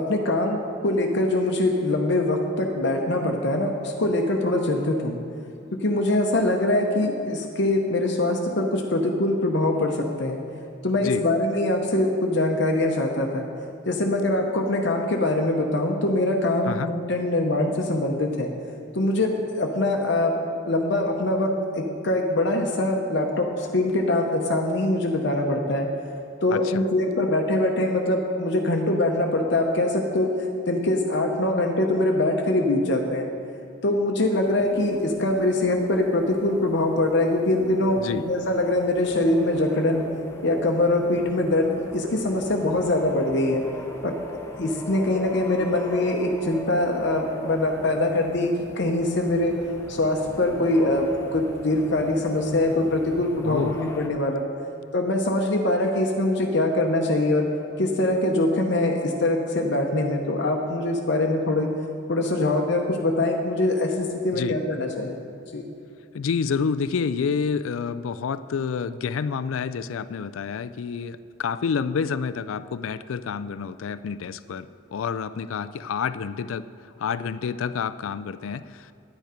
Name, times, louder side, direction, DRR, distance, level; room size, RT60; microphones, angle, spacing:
voice 1, 0.0-5.2 5.8-10.4 10.8-13.5 13.9-18.5 18.9-20.4 20.6-25.9 26.4-30.3 30.7-33.3 33.8-40.0 40.4-43.6 44.0-44.1 44.6-49.5 49.9-51.0 51.3-54.4 54.9-57.5 57.8-61.7 62.1-65.1 65.5-65.6, left 1 dB, 60° left, 2 dB, 0.8 m, -23 dB
voice 2, 26.5-26.8 38.0-38.2 53.4-53.8 64.3-64.5 66.1-76.7 77.0-78.9, left 6 dB, 85° left, 14 dB, 0.4 m, -28 dB
sound 1, 34.4-54.1, left 1 dB, 15° left, 0.6 m, -40 dB
10.5 x 9.3 x 5.0 m, 2.5 s
head